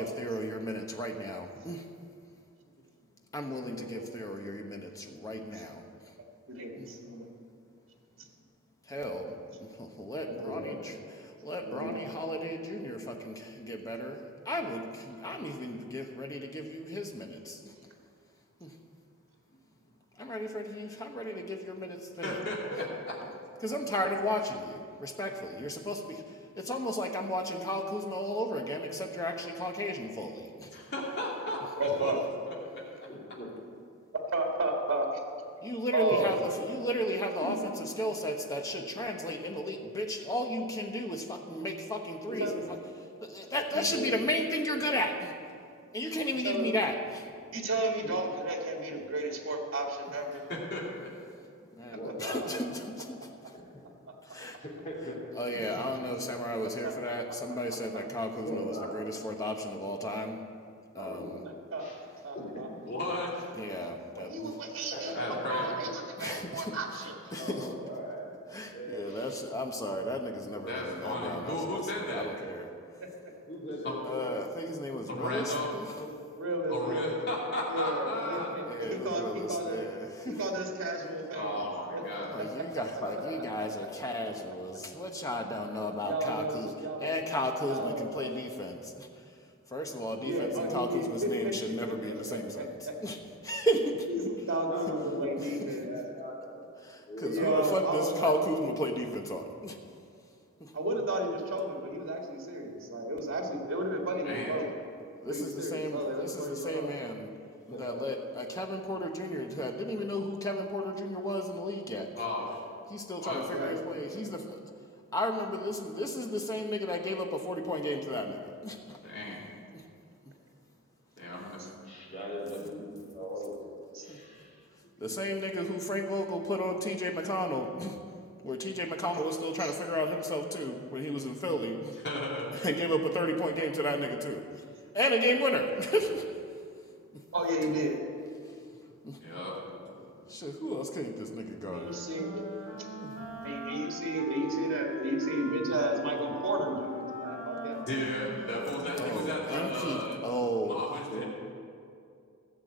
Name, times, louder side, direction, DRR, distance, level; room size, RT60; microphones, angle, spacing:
voice 1, 0.0-1.8 3.3-5.8 6.8-6.9 8.9-17.7 18.6-18.7 20.2-22.4 23.6-26.2 26.6-30.7 35.6-42.8 43.2-45.3 45.9-47.3 51.8-53.2 54.3-54.6 55.3-60.4 60.9-61.4 63.5-64.5 66.2-66.7 67.3-67.7 68.5-72.7 74.0-75.9 78.7-80.4 82.3-86.7 87.0-89.1 89.7-93.2 93.4-94.1 95.4-95.7 96.8-99.8 100.6-100.7 105.2-107.3 107.7-112.1 112.9-114.6 115.1-119.0 119.7-119.8 124.1-124.2 125.0-128.0 128.4-131.9 132.5-134.4 134.9-136.2 139.0-139.2 140.3-142.0 143.0-143.2 149.0-150.8, equal, 15° left, 3 dB, 1.1 m, -34 dB
voice 2, 3.6-4.1 5.5-5.6 6.5-7.3 10.3-10.7 11.6-12.0 31.8-32.2 34.3-35.1 35.9-36.6 42.4-42.6 46.4-46.7 47.5-50.5 56.8-57.3 61.4-62.7 64.1-67.3 73.0-73.3 75.5-75.6 76.4-77.2 77.7-79.8 80.2-81.6 81.9-82.0 85.7-87.2 87.7-88.4 90.2-91.5 92.1-93.0 94.1-95.9 97.2-98.4 100.7-104.7 105.2-106.9 113.5-113.8 123.9-124.1 129.6-129.7 137.3-138.0 141.7-142.4 142.8-142.9 143.4-147.8 149.5-149.8, right 1 dB, 70° right, 1 dB, 1.8 m, -33 dB
voice 3, 10.5-11.0 33.1-33.5 36.1-36.2 37.4-37.5 42.3-42.5 43.7-44.2 44.7-45.0 51.9-52.4 53.5-53.8 54.6-55.2 55.5-55.6 56.1-56.2 58.4-59.1 60.9-61.3 61.8-62.0 62.3-62.7 64.9-65.7 67.4-69.4 73.5-74.2 74.9-75.0 77.9-78.4 83.0-83.3 90.2-90.6 94.7-96.6 97.1-97.7 107.5-108.0 121.8-122.8 123.1-123.6 124.0-124.6 151.1-151.2, equal, 35° left, -3 dB, 3.4 m, -40 dB
voice 4, 22.2-23.3 30.7-32.1 32.5-32.8 50.5-50.8 51.5-51.6 62.9-63.5 65.1-65.8 70.6-72.3 73.8-74.0 75.1-75.7 76.0-76.2 76.7-78.5 81.3-82.3 104.2-104.5 112.1-112.6 113.2-113.4 114.1-114.2 119.0-119.4 121.2-121.6 132.0-132.5 139.2-139.5 139.9-140.4 143.6-143.7 147.2-147.4 147.8-150.2 150.7-151.2, left 1 dB, 55° left, -5 dB, 2.7 m, -35 dB
Wind instrument woodwind instrument, 141.6-149.8, equal, 5° right, 3.0 m, -42 dB
15.5 x 7.0 x 8.1 m, 2.3 s
head